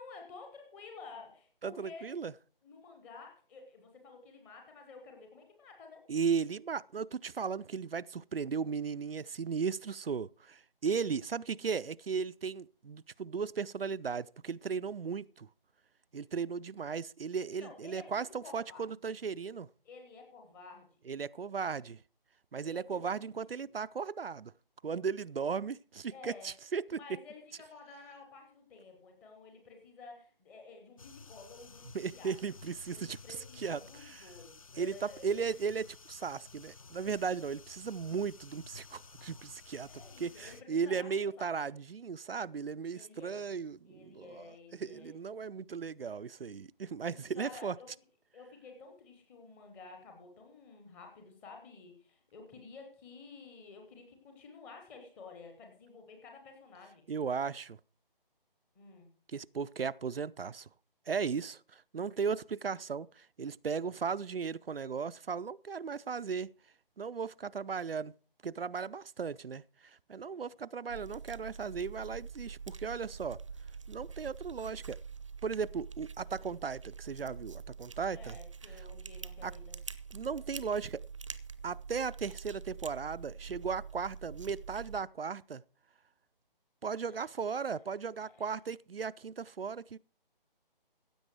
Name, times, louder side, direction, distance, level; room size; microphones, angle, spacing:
voice 1, 0.0-2.1 2.6-6.0 17.5-18.9 19.8-20.9 21.6-21.7 22.7-23.2 23.6-23.8 26.1-26.5 26.9-31.8 32.1-32.3 32.9-35.5 39.9-41.7 42.9-43.5 43.9-45.1 47.1-47.9 48.3-57.1 58.7-59.1 70.3-70.5 78.1-79.8 87.1-87.2 87.5-87.8 88.2-88.5, left 4 dB, 5° left, 0.8 m, -52 dB
voice 2, 1.6-2.3 6.1-15.5 16.1-19.7 21.1-22.0 22.5-24.5 24.8-27.0 31.9-33.2 33.6-33.8 34.2-34.3 34.8-39.9 40.2-44.3 44.8-47.8 57.1-57.8 59.3-60.7 61.1-66.5 67.0-68.1 68.4-69.6 70.1-73.4 73.9-75.0 75.4-78.4 79.4-79.5 80.1-81.0 81.6-85.6 86.8-90.0, right 6 dB, 75° right, 0.5 m, -36 dB
sound 1, 31.0-40.6, left 4 dB, 35° left, 0.5 m, -54 dB
sound 2, 70.9-85.0, right 5 dB, 35° right, 0.6 m, -46 dB
15.5 x 8.7 x 4.6 m
figure-of-eight pair, 150°, 29 cm